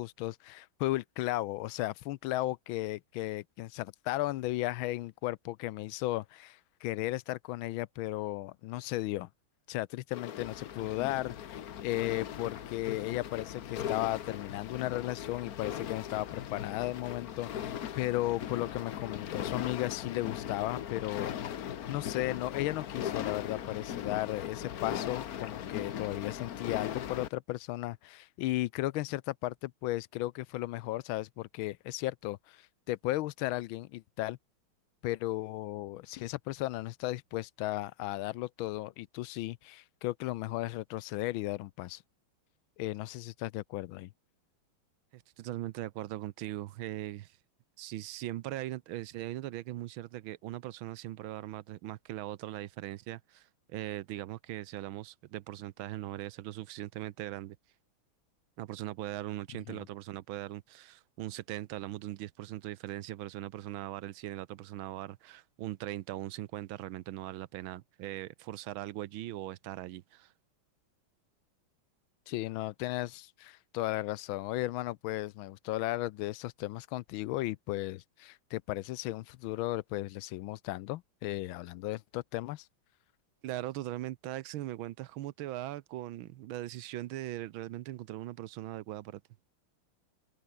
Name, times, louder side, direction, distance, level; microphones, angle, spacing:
voice 1, 0.0-9.3 9.7-21.3 21.9-32.6 32.9-34.4 35.0-42.0 42.8-44.1 59.7-59.8 72.3-82.6, left 17 dB, 85° left, 1.4 m, -35 dB
sound 1, 10.1-27.3, left 10 dB, 55° left, 1.2 m, -39 dB
voice 2, 45.1-47.4 47.8-57.6 58.6-70.3 83.4-89.2, right 14 dB, 80° right, 1.5 m, -40 dB
omnidirectional pair, 2.2 m